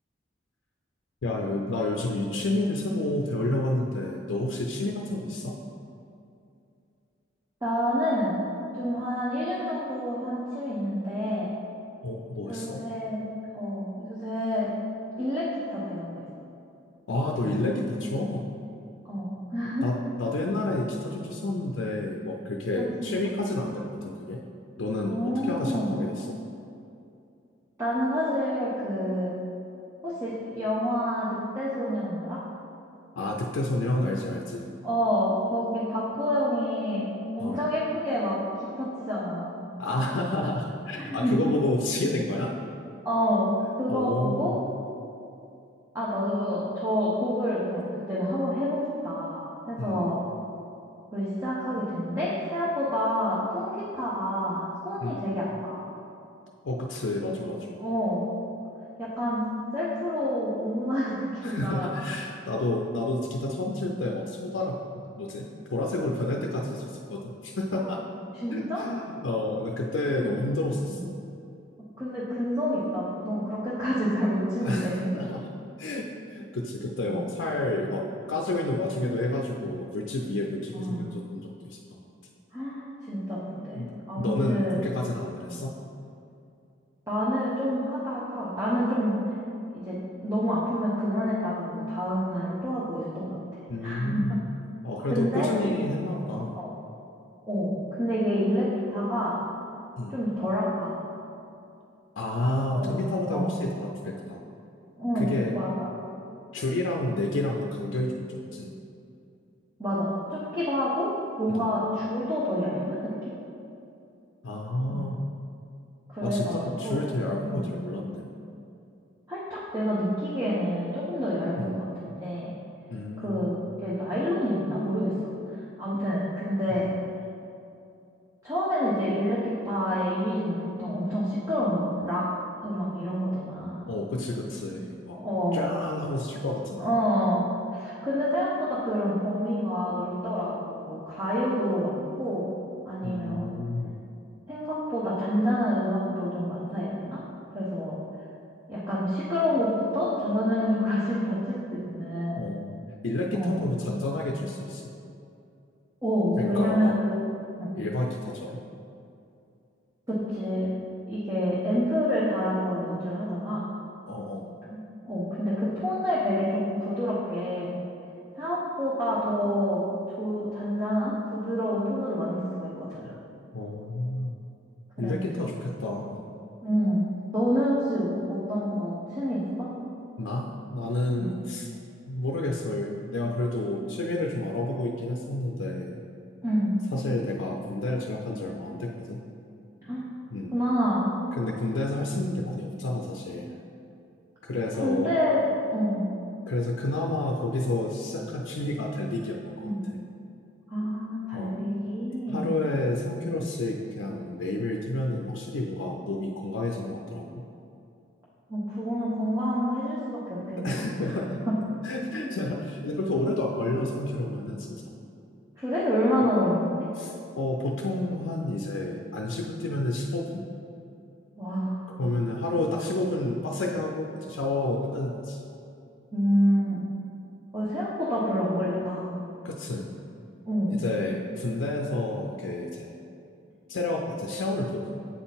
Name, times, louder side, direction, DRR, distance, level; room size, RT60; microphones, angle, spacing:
voice 1, 1.2-5.5 12.0-12.8 17.1-18.4 19.6-24.4 24.8-26.4 33.2-34.7 37.4-37.6 39.8-42.6 43.9-44.6 49.8-50.1 55.0-55.3 56.6-57.8 61.4-68.0 68.5-71.1 74.6-75.5 75.8-81.8 83.7-83.9 84.2-85.8 93.7-94.4 94.8-96.5 100.0-100.2 102.2-104.4 105.1-105.5 106.5-108.7 111.5-111.7 114.4-115.2 116.2-118.3 121.6-121.8 122.9-123.6 126.8-127.0 133.9-135.2 135.5-136.9 143.0-144.1 152.4-154.9 156.4-156.9 157.7-158.6 164.1-164.5 173.0-173.2 173.5-174.3 175.0-176.2 180.2-181.7 182.1-186.0 186.9-189.2 190.3-190.6 191.4-193.5 194.4-195.1 196.5-200.0 201.3-201.6 202.3-207.3 210.6-211.4 211.8-214.9 217.0-220.4 222.0-225.4 229.4-229.9 230.7-232.9 233.7-234.9, left 2 dB, 85° left, 0 dB, 0.5 m, -30 dB
voice 2, 7.6-8.4 8.7-11.5 12.4-13.3 13.5-14.7 15.2-16.1 19.1-19.9 22.8-23.1 25.0-26.0 27.8-29.4 30.0-32.4 34.8-39.6 41.0-41.4 43.0-43.5 43.8-44.5 45.9-50.2 51.1-55.9 57.8-58.3 59.0-59.4 59.7-61.9 67.7-67.9 68.4-68.9 70.2-70.3 70.9-71.0 72.0-75.1 77.0-77.3 80.7-81.1 82.5-83.8 84.1-84.8 85.5-85.6 87.1-89.2 89.7-94.3 95.1-95.5 96.5-96.7 97.5-99.4 100.1-101.0 102.7-102.9 103.3-103.5 105.0-105.9 109.8-113.3 114.9-115.0 116.1-117.0 117.4-117.6 119.3-122.5 123.2-125.3 125.8-126.9 128.4-132.3 132.6-133.8 135.2-135.7 136.8-142.5 142.8-143.6 144.5-147.2 147.5-148.0 148.7-152.4 153.3-153.6 156.0-157.1 157.6-157.7 160.1-160.8 161.1-163.6 164.7-164.8 165.1-167.8 168.3-169.9 170.2-173.0 175.0-175.1 176.6-179.7 181.2-181.3 186.4-186.8 189.9-190.0 190.5-191.1 194.8-196.0 199.6-199.8 200.7-202.5 208.5-211.2 211.5-211.6 212.1-212.3 215.6-216.9 221.4-221.8 226.1-226.9 227.5-229.2 230.5-230.8, equal, 15° right, -8 dB, 0.8 m, -28 dB
8.1 x 3.9 x 4.1 m, 2.6 s
head